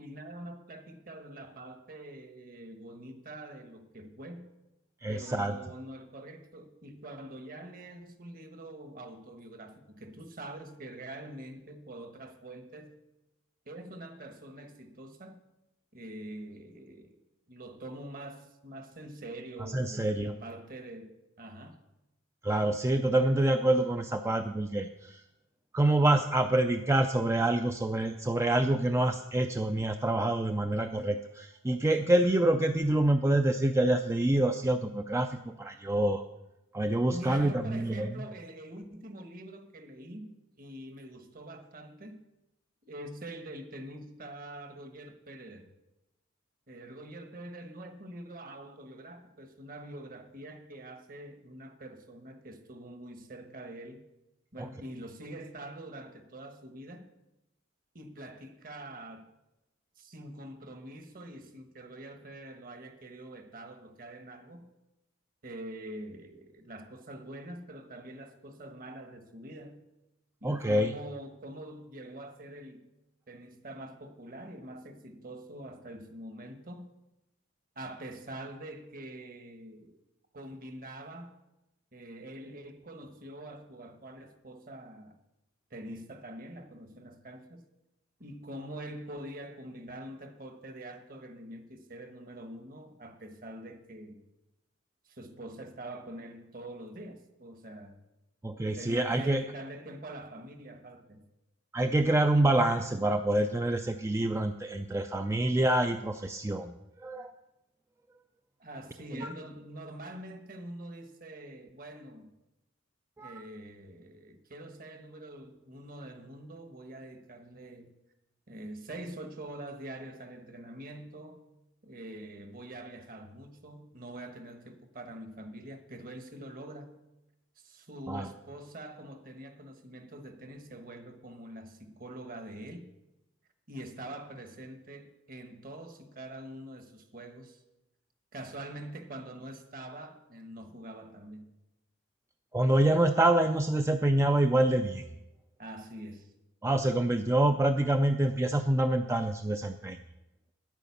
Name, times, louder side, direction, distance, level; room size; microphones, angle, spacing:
voice 1, 0.0-4.5 5.1-13.0 13.6-15.4 15.9-17.1 17.5-21.1 21.4-21.8 37.1-42.2 42.8-45.7 46.7-54.0 54.5-57.1 57.9-59.3 60.0-64.7 65.4-69.8 70.4-72.8 73.3-76.9 77.7-80.0 80.3-81.4 81.9-85.2 85.7-87.6 88.2-94.2 95.1-98.0 98.7-101.2 108.6-112.3 113.2-117.9 118.5-121.5 121.8-127.0 127.6-132.9 133.7-137.6 138.3-141.5 145.6-146.3, right 1 dB, 45° right, 1.3 m, -45 dB
voice 2, 5.0-5.6 19.7-20.3 22.4-25.2 25.7-36.2 36.7-38.1 54.6-54.7 70.4-70.9 98.4-99.4 101.7-107.3 109.2-109.3 113.2-113.3 128.1-128.3 142.5-145.0 146.6-150.0, right 1 dB, 15° right, 0.4 m, -26 dB
10.0 x 9.1 x 7.0 m
head